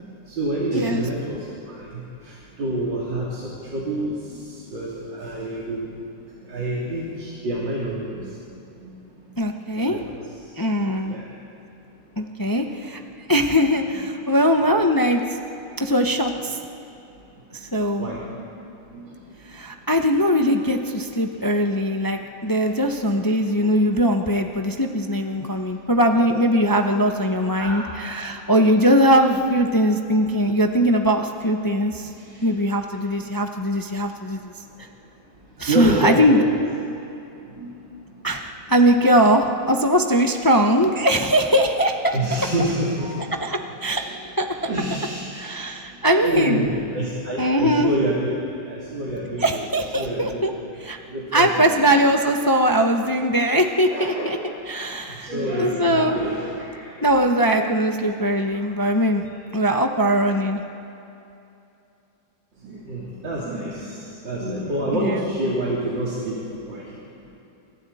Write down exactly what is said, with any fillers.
So I wish Yes. I was mine to have some troubles, but I I think they are minor ones. Okay. Because Mm, yeah, okay. Well, one night it was short, so why? I did not really get to sleep early. Like there are just some days, you know, you'll be on bed, but the sleep is not even coming. Probably, maybe you have a lot on your mind, or you just have a few things thinking. You're thinking about few things. Maybe you have to do this. You have to do this. You have to do this. You So have a I problem like think this. I'm a girl. I'm supposed to be strong. I mean, I, s- I, I see what you're doing. I see what you're doing. I see what you're doing. No I problem. personally also saw what I was doing there. So that was why I couldn't sleep early. But I mean, we are up and running. Mm, that's nice. That's nice. Oh, I want you to Yeah. share why you could not sleep. Why?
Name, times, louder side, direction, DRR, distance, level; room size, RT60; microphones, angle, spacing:
voice 1, 0.2-6.0 6.3-10.6 11.0-11.3 12.1-12.6 17.1-18.4 18.8-19.6 21.7-21.8 22.0-22.1 22.4-22.8 23.0-23.2 23.5-23.7 25.6-25.8 26.2-26.5 27.6-28.0 32.0-32.5 32.9-33.2 34.5-34.9 35.4-36.4 37.5-37.7 38.1-38.3 42.1-49.6 49.9-50.7 51.1-51.8 52.8-52.9 53.9-54.4 55.1-57.2 58.3-58.7 59.2-59.4 62.6-67.0, right 1 dB, 80° right, -7 dB, 4.0 m, -29 dB
voice 2, 9.4-10.0 10.6-11.1 12.2-13.0 13.3-15.2 15.8-16.6 17.7-18.1 19.5-32.0 32.4-34.4 35.6-36.4 38.2-42.2 43.4-44.0 44.4-44.5 45.3-46.6 47.4-47.9 49.4-50.5 50.8-51.0 51.3-54.4 54.7-55.3 55.6-56.2 57.0-59.2 59.5-60.6 64.9-65.2, equal, 25° left, 4 dB, 0.4 m, -20 dB
28.5 x 25.5 x 4.2 m, 2.7 s
omnidirectional pair, 2.0 m